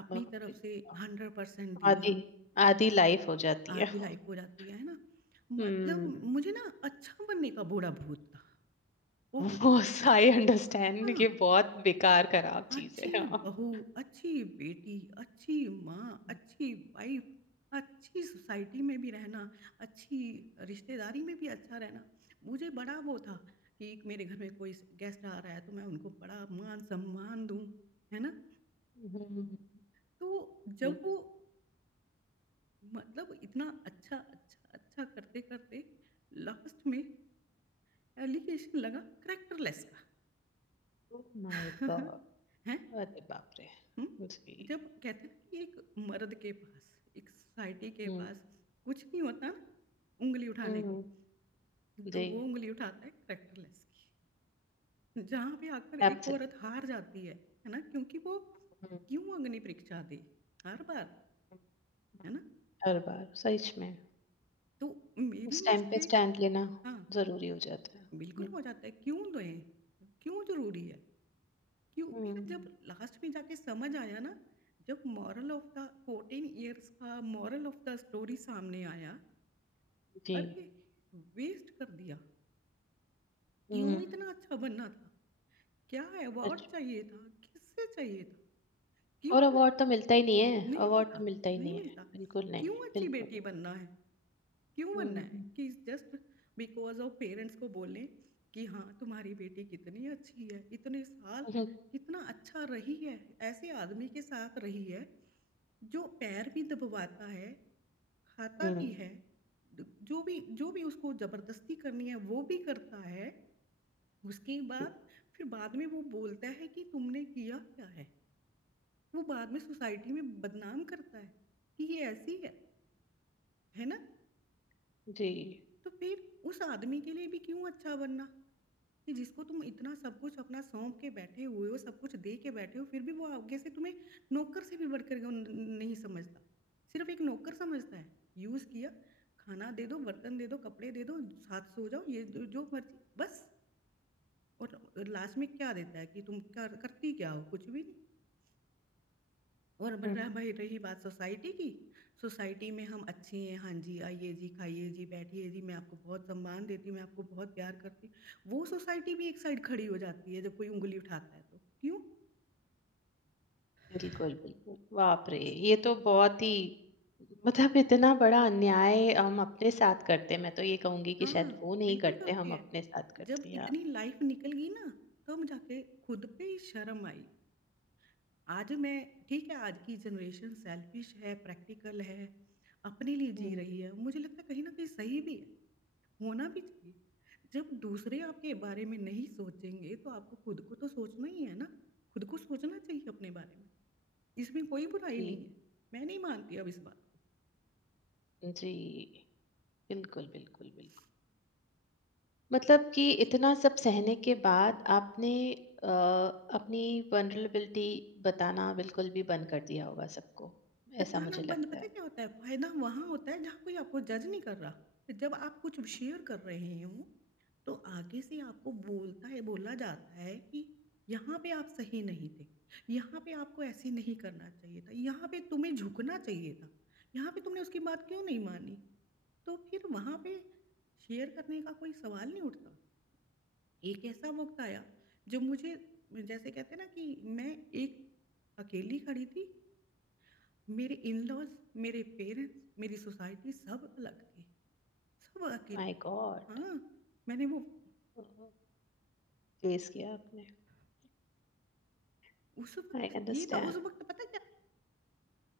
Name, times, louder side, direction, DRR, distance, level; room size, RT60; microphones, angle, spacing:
voice 1, 0.0-2.1 3.7-5.0 5.5-8.5 9.3-9.5 10.7-11.3 12.7-16.2 16.6-17.2 17.7-17.8 18.1-22.0 22.4-23.4 23.8-27.7 28.1-28.3 30.2-31.2 32.8-33.7 34.0-34.2 35.0-35.8 36.3-36.6 36.8-37.1 38.2-40.0 41.5-42.1 42.6-42.8 44.0-44.1 44.6-45.2 45.5-45.7 46.0-46.5 47.6-48.4 48.9-49.6 50.2-50.8 52.0-53.7 55.2-57.4 57.6-58.4 59.1-60.2 60.6-61.1 62.2-62.4 64.8-66.1 66.8-67.1 68.1-69.6 70.0-71.0 72.0-74.3 74.9-79.2 80.3-80.7 81.1-82.2 83.7-84.9 85.9-87.3 87.8-88.2 89.2-89.6 90.7-91.2 91.5-92.1 92.6-93.9 94.8-96.0 96.6-98.1 98.5-101.5 102.1-105.1 105.9-107.6 108.4-109.2 109.7-113.3 114.2-118.1 119.1-121.3 121.8-122.5 123.7-124.0 126.0-128.3 129.1-136.2 136.9-138.1 138.4-138.9 139.5-142.8 143.2-143.3 144.6-147.9 149.8-161.4 161.8-162.0 163.8-164.3 171.2-172.6 173.2-174.9 175.3-177.3 178.5-182.3 182.8-185.4 186.2-186.9 187.3-191.7 192.1-193.7 194.4-195.5 195.9-196.9 200.9-201.0 211.1-214.7 215.1-217.0 217.7-220.6 221.1-222.3 222.7-226.5 227.1-228.8 229.5-230.4 231.1-232.5 233.8-234.8 235.3-235.8 236.1-237.9 238.6-239.5 240.7-241.5 241.7-242.5 242.8-244.4 245.3-245.9 246.5-246.8 247.3-247.6 252.6-252.8 253.3-253.9 254.2-254.4, right 2 dB, 50° right, 15 dB, 1.3 m, -41 dB
voice 2, 1.8-2.2 2.6-3.9 5.6-6.1 9.4-13.3 29.0-29.6 30.8-30.9 41.1-42.0 42.9-43.7 44.2-44.3 44.6-44.7 48.0-48.3 50.6-51.0 52.0-52.4 56.0-56.3 58.9-59.0 62.8-64.0 65.5-66.7 67.1-68.1 68.4-68.5 72.1-72.6 80.2-80.5 83.7-84.0 89.3-91.8 92.1-92.6 92.9-93.1 94.9-95.4 101.4-101.7 108.6-108.9 125.2-125.5 150.0-150.2 163.9-166.7 167.4-173.0 173.5-173.7 183.4-183.6 195.2-195.3 198.4-199.0 199.9-200.9 202.5-205.6 205.8-210.5 210.9-211.5 245.8-246.4 248.4-248.5 249.6-250.4 252.9-253.7, left 3 dB, 35° left, 15 dB, 1.0 m, -30 dB
20.0 x 18.0 x 8.3 m, 0.70 s
head